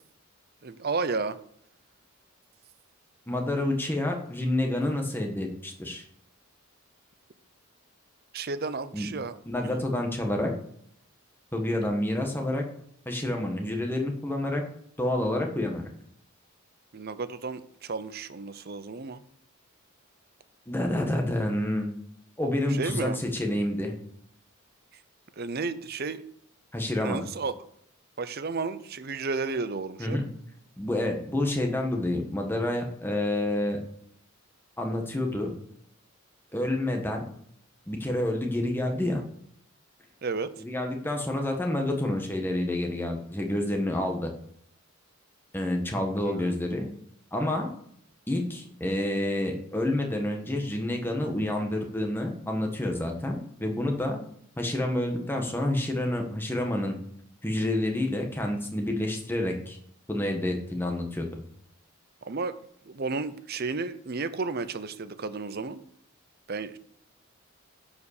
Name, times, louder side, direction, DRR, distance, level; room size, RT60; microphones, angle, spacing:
voice 1, 0.6-1.4 8.3-9.4 9.6-9.8 16.9-19.2 22.7-23.2 25.4-26.2 27.0-27.6 28.2-30.2 40.2-40.5 46.2-46.6 62.2-62.5 62.9-65.8 66.5-66.8, right 4 dB, 45° right, 13 dB, 0.6 m, -32 dB
voice 2, 3.3-6.0 8.9-9.1 9.5-10.5 11.5-12.6 13.0-14.6 15.0-15.9 20.7-21.9 22.4-23.9 26.7-27.2 30.0-30.2 30.8-33.8 34.8-35.5 36.5-37.2 37.9-39.2 40.6-44.3 45.5-46.9 47.3-47.7 48.3-54.2 54.6-57.0 57.4-59.8 60.1-61.3, left 1 dB, 10° left, 2 dB, 1.3 m, -28 dB
10.5 x 5.0 x 6.5 m, 0.67 s
head